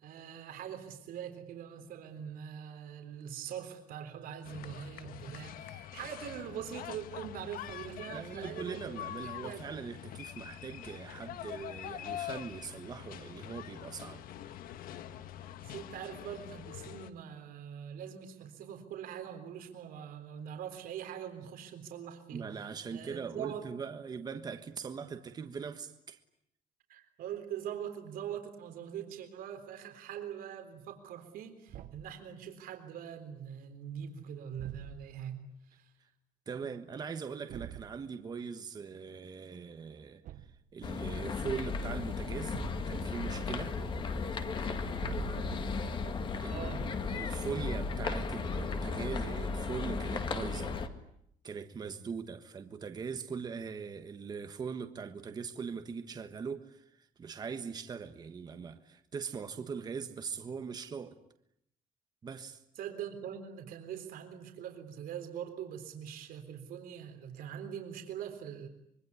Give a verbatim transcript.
آه، حاجة في السباكة كده مثلا، آه، الصرف بتاع الحوض عايز يتغير بتاع الحاجات البسيطة اللي كنا بنعرفها دي اللي هي في يعني أي كلنا بيت بنعملها. هو محتاجة. فعلا التكييف محتاج حد يعني فني يصلحه، لان هو بيبقى صعب. بس أنت عارف بقى المهندسين ما لازم يتفلسفوا في كل حاجة، ما بيقولوش ما, ما ما بنعرفش أي حاجة بنخش نصلح فيها. ما انا عشان آه، كده قلت ظبط. بقى يبقى انت اكيد صلحت التكييف بنفسك. قلت ظبطت ظبطت ما ظبطتش بقى، في آخر حل بقى بنفكر فيه إن إحنا نشوف حد بقى ن- نجيبه كده ولا نعمل أي حاجة. تمام. انا عايز اقول لك انا كان عندي بايظ، آه، الفرن بتاع البوتاجاز كان فيه مشكلة. اه. الفوليا بتاعت البوتاجاز والفرن كانت بايظة، كانت مسدودة. فالبوتاجاز كل آه، الفرن بتاع البوتاجاز كل ما تيجي تشغله مش عايز يشتغل، يعني ما, ما تسمع صوت الغاز بس هو مش لاقط بس. تصدق انت ان كان لسه عندي مشكله في البوتاجاز برضو، بس مش في الفونيا، كان عندي مشكله في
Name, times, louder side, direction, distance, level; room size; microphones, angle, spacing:
voice 1, 0.0-9.7 15.6-23.7 26.9-35.9 46.4-46.9 62.8-68.7, right 9 dB, 85° right, 3.8 m, -43 dB
sound 1, 4.4-17.1, left 11 dB, 85° left, 1.5 m, -45 dB
voice 2, 8.1-14.2 22.3-26.2 36.5-40.2 40.7-42.6 42.9-43.7 46.4-46.8 47.1-50.8 51.4-61.2 62.2-62.6, right 6 dB, 30° right, 1.4 m, -41 dB
Thump thud, 31.7-32.2 34.5-35.3 37.5-37.9 40.2-40.7 42.5-43.2 45.0-45.9, right 11 dB, 70° right, 1.3 m, -46 dB
sound 2, 40.8-50.9, left 4 dB, 35° left, 2.0 m, -35 dB
25.5 x 24.0 x 9.7 m
cardioid pair, 180°, 15 cm